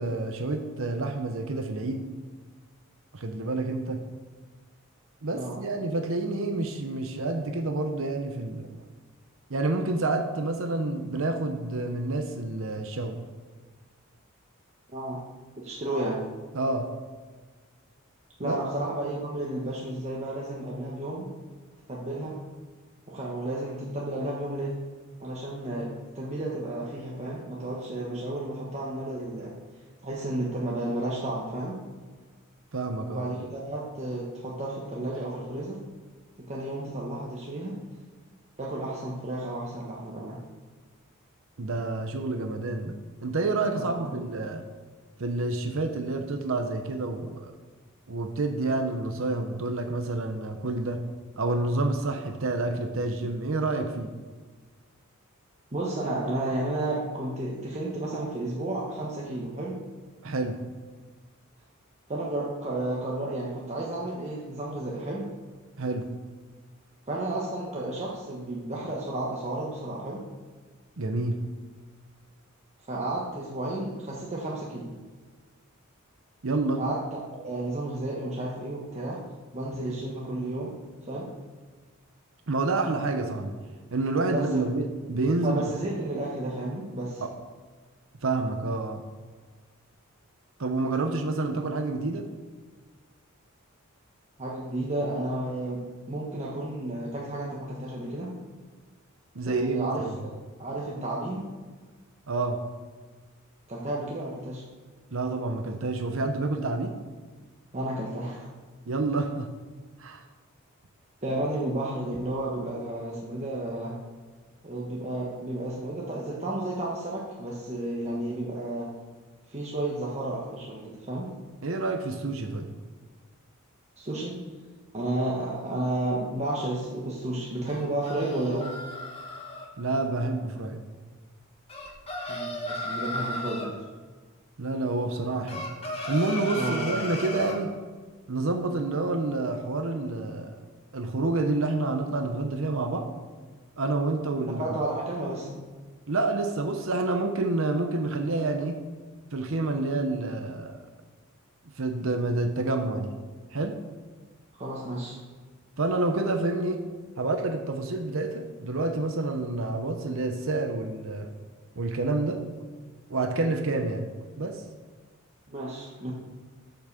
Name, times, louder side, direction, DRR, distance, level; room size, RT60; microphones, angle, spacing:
voice 1, 0.0-2.1 3.1-4.0 5.2-8.7 9.5-13.2 16.5-16.9 18.4-18.6 32.7-33.2 41.6-43.0 43.2-44.6 45.2-47.5 48.1-51.0 51.4-54.1 60.2-60.6 65.8-66.1 71.0-71.4 76.4-76.8 82.5-83.5 83.9-85.6 87.2-87.3 88.2-89.0 90.6-92.3 99.3-100.2 102.3-102.6 105.1-106.9 108.9-109.5 110.0-110.2 121.6-122.7 129.8-130.8 134.6-135.7 136.1-137.7 138.3-140.6 140.9-143.1 143.8-144.6 146.1-148.8 149.3-150.8 151.8-153.1 153.5-153.8 155.8-156.8 157.2-161.3 161.8-162.4 163.1-164.1 164.4-164.6, right 2 dB, 70° right, 6 dB, 0.8 m, -28 dB
voice 2, 14.9-15.2 15.6-16.2 18.4-21.3 21.9-22.4 23.1-24.8 25.2-29.6 30.0-31.8 33.1-35.8 36.5-37.8 38.6-40.4 43.7-44.1 55.7-59.8 62.1-65.3 67.1-70.2 72.8-74.9 76.8-79.2 79.5-80.7 81.0-81.3 84.3-84.7 85.4-87.2 94.4-98.3 99.4-100.3 100.6-101.4 103.7-104.6 107.7-108.5 111.2-114.0 114.6-118.9 119.5-121.3 124.0-124.4 124.9-128.7 132.3-133.7 136.5-136.8 144.6-145.6 154.6-155.2 165.5-166.1, right 1 dB, 30° right, -4 dB, 1.3 m, -32 dB
sound 1, 127.7-129.7 131.7-133.7 135.5-137.6, left 1 dB, 30° left, 1.5 m, -34 dB
8.6 x 6.0 x 6.7 m, 1.4 s
head